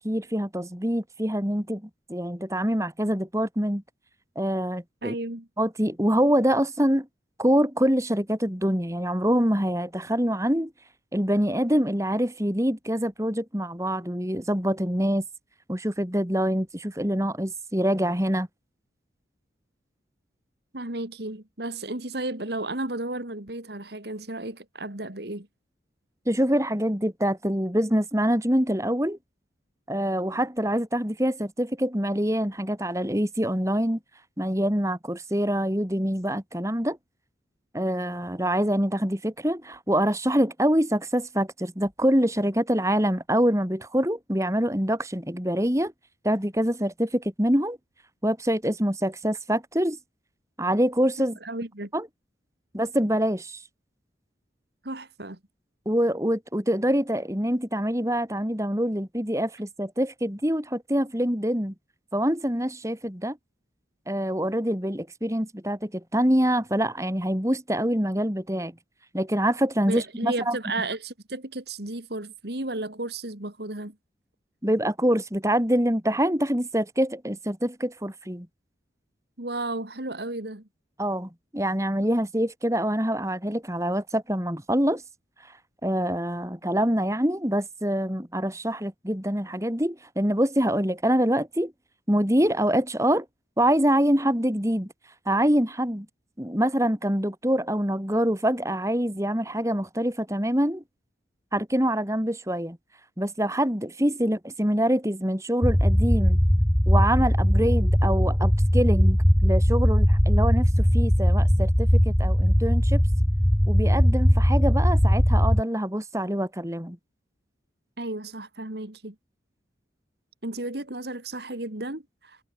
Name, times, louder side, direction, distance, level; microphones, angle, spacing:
voice 1, 0.0-3.8 4.4-5.2 5.6-7.1 7.4-10.7 11.1-15.2 15.7-18.5 26.3-29.2 29.9-34.0 34.4-37.0 37.7-45.9 46.2-47.8 48.2-50.0 50.6-51.4 51.9-52.1 52.7-53.6 55.9-61.7 62.1-63.4 64.1-68.7 69.1-70.6 74.6-78.5 81.0-85.0 85.8-91.7 92.1-93.3 93.6-94.9 95.3-96.1 96.4-100.8 101.5-102.8 103.2-106.4 106.9-113.0 113.7-117.0, equal, 15° right, 4.1 m, -25 dB
voice 2, 5.0-5.5 20.7-25.5 51.4-51.9 54.8-55.4 69.9-73.9 79.4-80.6 118.0-119.1 120.4-122.4, right 2 dB, 60° right, 2.5 m, -33 dB
sound 1, 105.6-115.6, equal, 5° left, 0.4 m, -20 dB
head